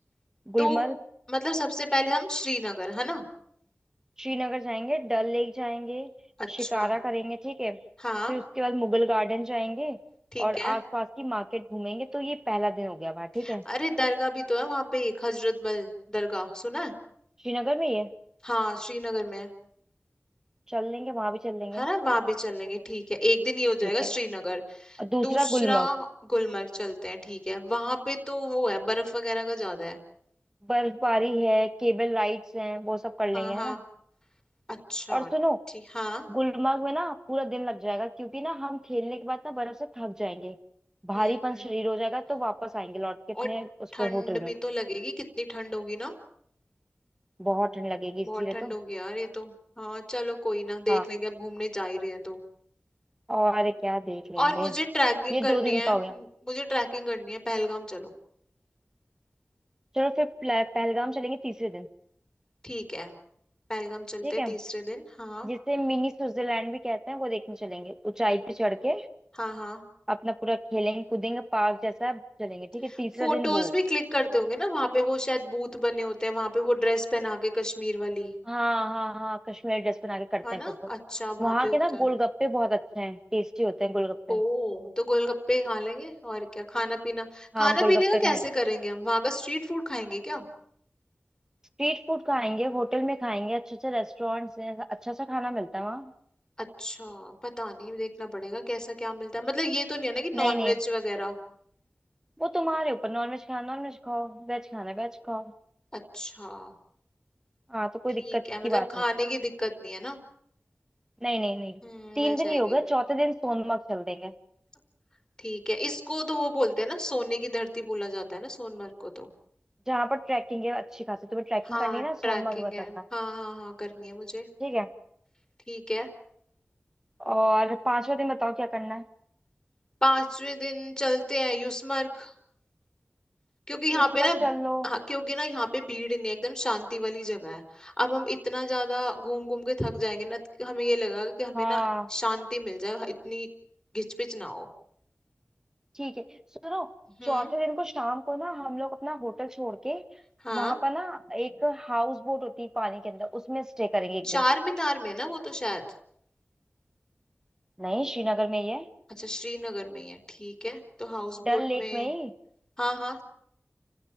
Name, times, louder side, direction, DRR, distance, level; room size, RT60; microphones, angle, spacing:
voice 1, 0.5-1.0 4.2-6.1 6.5-7.8 8.3-10.0 10.4-13.6 17.4-18.1 20.7-21.9 23.8-24.1 25.0-25.9 30.7-33.8 35.1-35.6 36.3-40.6 41.0-43.2 43.4-43.7 44.0-44.5 47.4-48.7 50.9-51.0 53.3-54.7 55.3-56.1 59.9-61.9 64.2-64.5 65.4-69.1 70.1-73.7 78.5-80.7 81.4-84.4 87.5-87.9 88.2-88.4 91.8-96.1 100.3-100.8 102.4-105.5 107.7-108.9 111.2-111.8 112.2-114.3 119.9-123.0 124.6-124.9 127.2-129.0 133.9-134.9 141.5-142.1 146.0-146.9 147.2-150.0 150.5-154.4 157.8-158.9 161.5-162.3, equal, 15° right, 9 dB, 2.0 m, -29 dB
voice 2, 1.3-3.2 6.4-6.9 8.0-8.4 10.3-10.8 13.4-16.9 18.4-19.5 21.7-26.0 26.3-30.0 33.3-33.8 34.7-35.3 35.9-36.3 41.1-41.4 43.3-43.5 43.9-46.1 48.2-52.4 54.4-58.1 62.6-63.1 63.7-65.5 69.4-69.8 73.2-78.3 80.4-82.0 84.3-90.4 96.8-101.4 105.9-106.7 108.2-110.2 111.8-112.8 115.4-119.3 121.7-124.5 125.7-126.1 130.0-132.3 133.7-134.5 134.8-141.8 142.1-143.5 143.9-144.7 147.2-147.5 150.4-150.8 154.2-155.8 159.2-162.1 162.8-163.2, left 1 dB, 15° left, 5 dB, 4.2 m, -30 dB
29.0 x 16.0 x 9.0 m, 0.71 s
wide cardioid pair, 60°, 4 cm